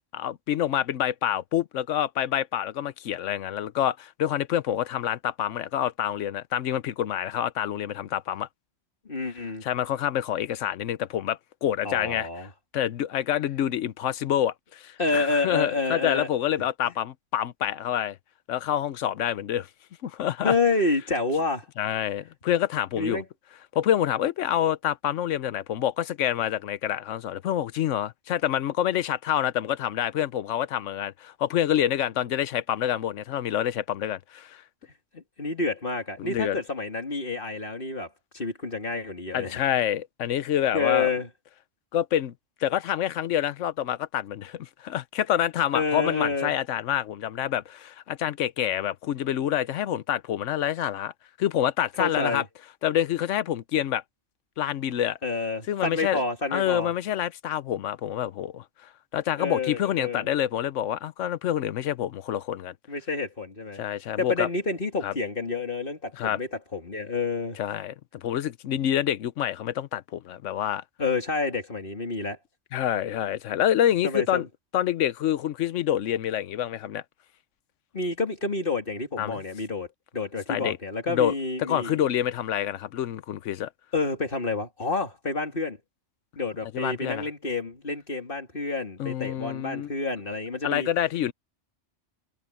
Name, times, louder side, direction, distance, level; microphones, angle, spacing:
voice 1, 0.1-8.5 9.6-12.5 12.7-18.2 18.5-19.7 20.0-20.5 21.8-23.2 23.7-34.6 36.2-36.6 39.3-41.1 41.9-42.3 42.6-51.1 51.4-52.4 52.8-54.0 54.6-55.2 55.7-56.2 56.5-58.6 59.1-62.7 63.7-64.5 65.0-65.1 66.2-66.4 67.6-70.8 72.7-74.5 74.7-77.0 79.2-79.4 80.5-80.8 81.1-81.3 81.6-83.7 86.7-87.3 89.0-89.9 90.6-91.3, left 11 dB, 75° left, 1.1 m, -27 dB
voice 2, 9.0-9.6 11.8-12.5 15.0-16.3 20.4-21.7 23.0-23.2 35.1-38.1 38.3-39.6 40.7-41.3 45.7-46.5 52.0-52.4 55.2-56.9 59.4-60.3 62.9-63.8 64.2-67.6 71.0-72.4 74.0-74.5 77.9-79.9 80.1-82.0 83.9-85.8 86.4-90.9, left 3 dB, 45° left, 3.0 m, -29 dB
omnidirectional pair, 1.3 m